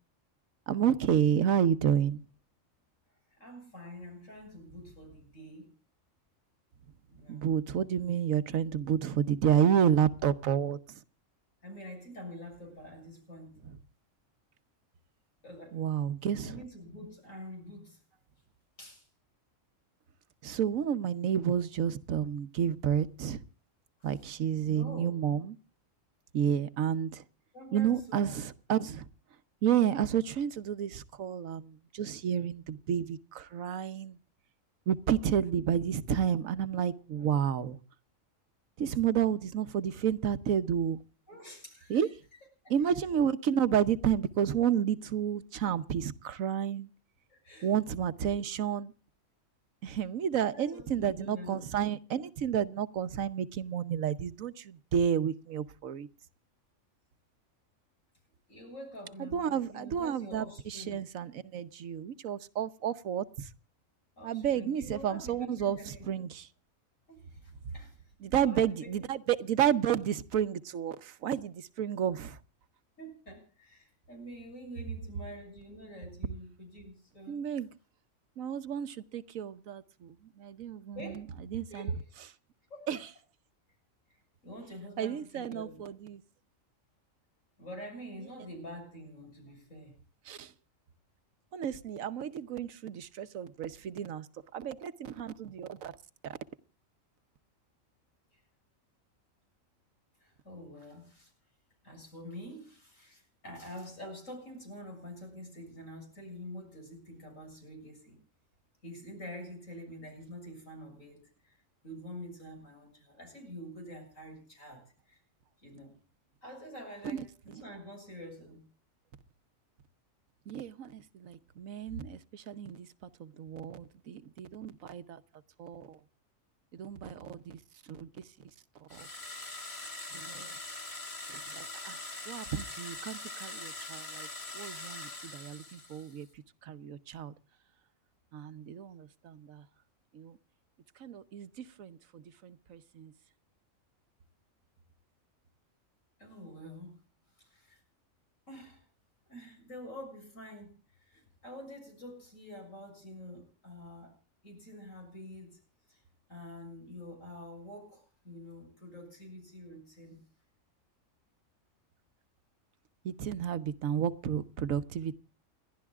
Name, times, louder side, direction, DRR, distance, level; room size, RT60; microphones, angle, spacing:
voice 1, 0.7-2.2 7.3-10.8 15.7-16.5 20.4-23.4 24.0-25.6 26.3-27.2 27.7-29.0 29.6-34.2 34.9-37.8 38.8-41.0 41.9-42.1 42.7-46.9 47.6-48.9 49.8-56.1 59.2-63.5 64.2-65.8 66.1-66.5 68.2-72.4 77.3-77.7 78.4-80.1 80.4-81.1 81.5-81.9 82.9-83.0 85.0-86.2 90.3-90.5 91.5-94.2 94.5-95.9 117.1-117.2 120.5-122.9 123.2-125.2 125.6-126.0 126.8-127.6 127.9-128.1 128.9-129.1 130.3-130.5 131.6-132.0 132.3-134.3 134.5-136.3 136.7-137.3 138.3-139.6 140.1-140.3 141.0-141.5 141.8-142.0 142.4-143.1 163.0-165.2, right 9 dB, 85° right, 13 dB, 1.3 m, -30 dB
voice 2, 3.3-5.7 7.1-7.5 11.6-13.6 15.4-15.8 16.4-18.0 18.8-19.1 24.0-24.2 24.7-25.2 27.5-28.4 38.9-39.0 41.3-42.1 42.6-43.0 47.3-47.7 50.5-51.6 58.5-61.0 64.2-66.1 67.1-68.0 68.4-69.1 73.0-77.5 81.0-81.3 81.7-82.1 82.7-83.1 84.1-85.9 87.6-90.0 98.3-98.4 100.2-101.3 101.8-108.2 108.8-111.6 111.8-115.2 115.6-115.9 116.4-118.7 146.2-147.0 147.5-147.8 148.5-148.8 149.3-154.2 154.4-155.6 155.9-156.0 156.3-160.2, equal, 75° left, 3 dB, 7.2 m, -47 dB
sound 1, 128.9-136.2, left 2 dB, 50° left, 3.0 m, -42 dB
29.5 x 11.5 x 2.4 m, 0.35 s
omnidirectional pair, 1.4 m